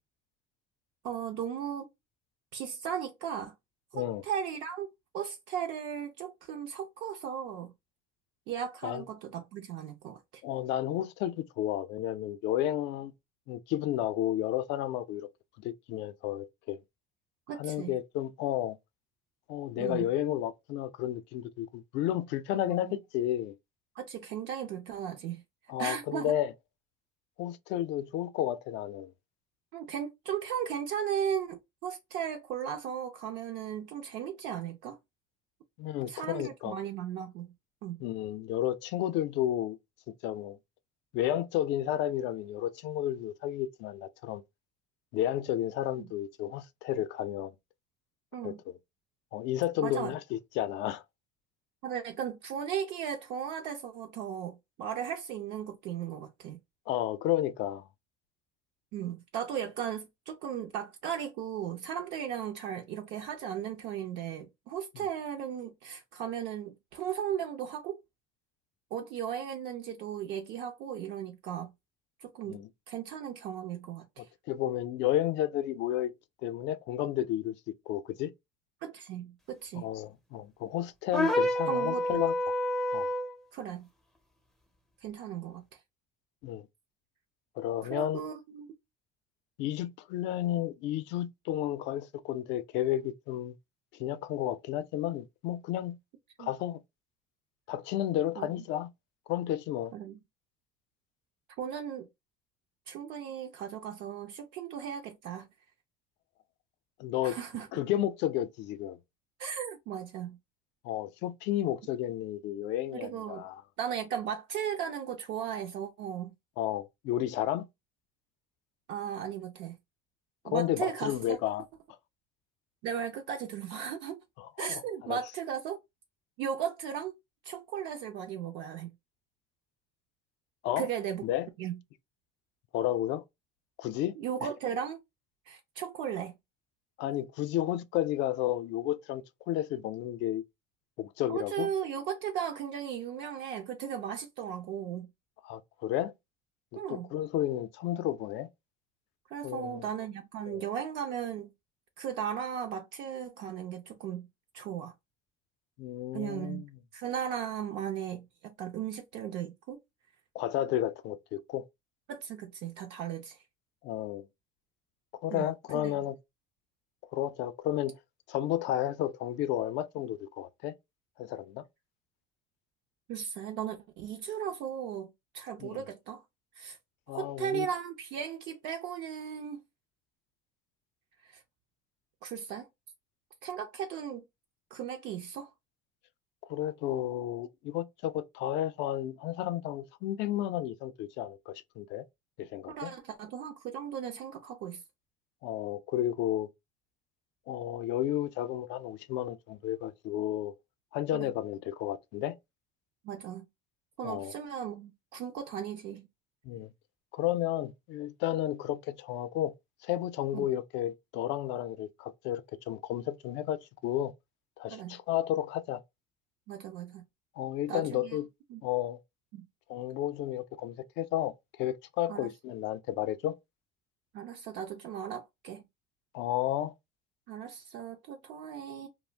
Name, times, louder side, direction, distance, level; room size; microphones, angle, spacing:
voice 1, 1.0-1.9 2.5-3.5 3.9-4.9 5.1-7.7 8.5-10.4 17.5-18.0 19.8-20.1 22.7-22.8 24.0-25.4 25.8-26.3 29.7-35.0 36.1-37.5 37.8-38.0 46.0-46.1 48.3-48.6 49.8-50.1 51.8-56.6 58.9-68.0 68.9-71.7 72.2-74.3 78.8-79.9 81.7-82.0 83.5-83.9 85.0-85.8 87.8-88.7 96.4-96.5 98.4-98.5 99.9-100.2 101.6-102.1 102.9-105.5 107.2-107.7 109.4-110.4 112.9-113.5 113.8-116.3 118.9-119.7 120.4-121.4 122.8-124.2 124.6-125.8 126.4-127.1 127.4-128.9 130.8-131.2 131.6-131.8 134.2-135.0 135.5-136.3 141.3-145.1 146.8-147.1 149.3-151.5 152.0-154.3 154.5-154.9 156.1-156.6 156.9-159.8 162.1-163.4 165.3-165.5 165.7-166.0 173.1-176.2 176.6-176.8 177.1-179.6 181.2-181.4 182.2-182.7 183.4-184.2 184.7-185.5 192.7-194.8 201.1-201.3 203.0-203.5 204.0-206.1 210.3-210.5 214.7-215.0 216.5-217.0 217.7-218.2 218.5-218.6 219.3-219.5 222.1-222.3 224.1-225.6 227.3-228.9, right 9 dB, 65° right, 0.5 m, -36 dB
voice 2, 10.4-13.1 13.5-15.3 15.6-16.8 17.5-18.8 19.5-23.6 25.7-26.5 27.4-29.1 35.8-36.8 38.0-39.8 40.2-40.6 41.1-44.4 45.1-47.5 48.4-48.7 49.3-51.0 56.9-57.9 72.5-72.7 74.2-76.1 76.4-77.6 77.9-78.3 79.8-82.3 82.9-83.1 86.4-86.7 87.6-88.2 89.6-93.6 94.0-96.0 96.4-96.8 97.7-98.9 99.3-99.9 107.0-107.4 107.7-109.0 110.8-113.6 116.6-117.7 120.4-121.6 124.4-124.8 125.1-125.2 130.6-130.9 131.2-131.5 132.7-133.2 133.8-134.1 137.0-140.4 141.0-141.7 145.4-146.1 146.9-148.5 149.4-149.8 150.5-150.6 155.8-156.7 160.3-161.6 163.8-164.3 165.2-166.2 167.1-168.0 168.3-170.7 171.2-171.6 175.6-175.8 177.1-177.7 186.5-192.0 192.4-192.9 195.4-196.5 197.5-200.5 200.9-202.3 204.0-204.3 206.4-206.7 207.1-209.5 209.8-214.1 214.6-215.8 217.4-218.3 218.6-219.0 219.7-221.3 221.6-223.3 226.1-226.7, left 12 dB, 65° left, 0.4 m, -32 dB
sound 1, 81.1-83.3, equal, ahead, 0.4 m, -28 dB
2.4 x 2.0 x 3.2 m
cardioid pair, 135°, 20 cm